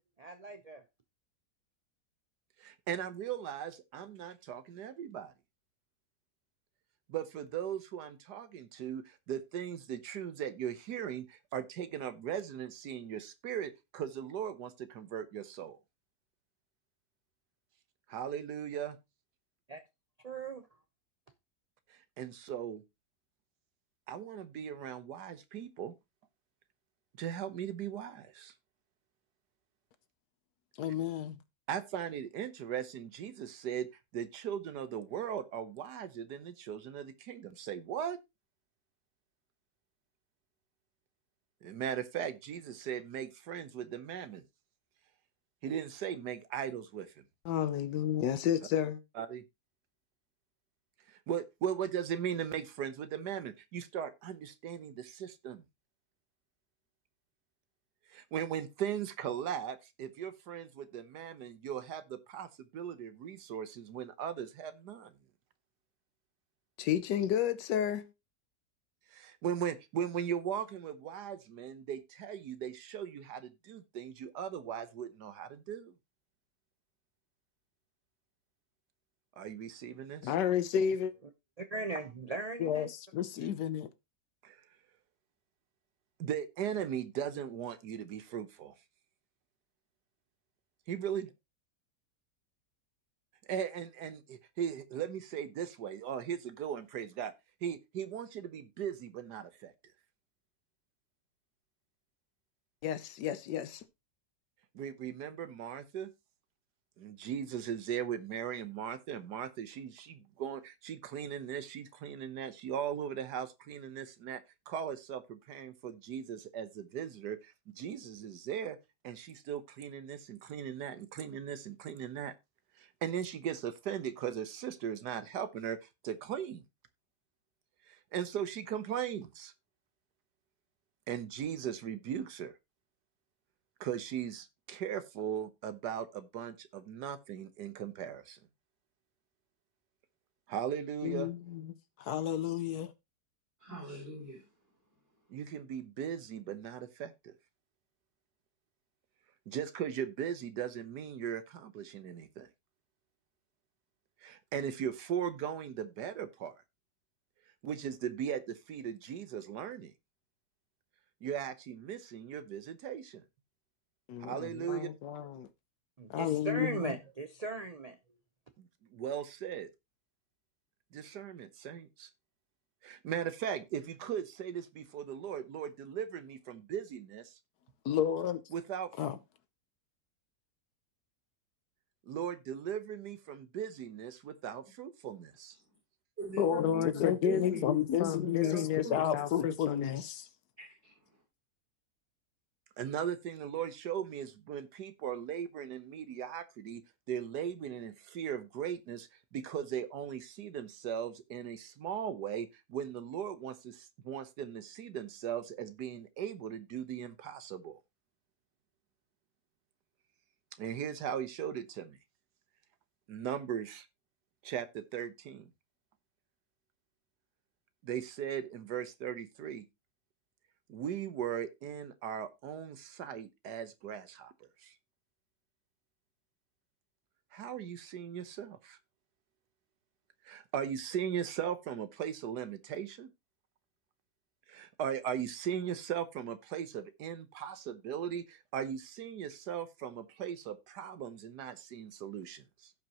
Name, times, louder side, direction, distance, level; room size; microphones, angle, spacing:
voice 1, 0.2-0.8 19.7-19.8 20.2-20.6 81.6-82.9 83.4-83.5 166.0-167.9, right 3 dB, 50° right, 0.4 m, -38 dB
voice 2, 2.6-5.3 7.1-15.8 18.1-19.0 21.9-22.8 24.1-25.9 27.2-28.5 31.7-33.9 34.1-38.2 41.6-44.4 45.6-47.1 49.1-49.4 51.1-55.6 58.1-65.1 69.1-75.9 79.4-80.3 84.4-84.6 86.2-88.7 90.9-91.3 93.5-97.3 97.6-99.7 104.7-106.1 107.0-114.4 114.7-118.8 119.0-122.3 122.8-125.8 126.0-126.6 127.9-129.5 131.1-132.5 133.8-138.4 140.5-141.3 145.3-147.3 149.5-152.5 154.2-156.5 157.6-159.9 161.2-163.2 164.2-164.9 168.6-169.7 170.9-172.1 172.8-177.4 178.5-178.9 182.1-185.5 192.8-196.8 197.1-207.8 210.6-212.0 213.1-213.9 214.4-215.5 217.8-219.6 220.7-224.7 227.3-228.8 230.2-233.1 234.5-242.7, right 9 dB, 75° right, 1.4 m, -38 dB
voice 3, 30.8-31.4 82.6-83.9 141.0-142.9 166.1-167.0 177.8-178.4 179.0-179.2 186.4-190.3, left 10 dB, 70° left, 1.2 m, -32 dB
voice 4, 47.4-49.0 66.8-68.1 80.2-81.1 102.8-103.8 164.1-165.5 186.6-190.0, left 9 dB, 85° left, 1.5 m, -32 dB
voice 5, 143.6-144.4 186.2-187.6 188.2-189.0 190.6-190.9, right 2 dB, 35° right, 4.2 m, -41 dB
16.0 x 5.5 x 2.9 m
omnidirectional pair, 1.8 m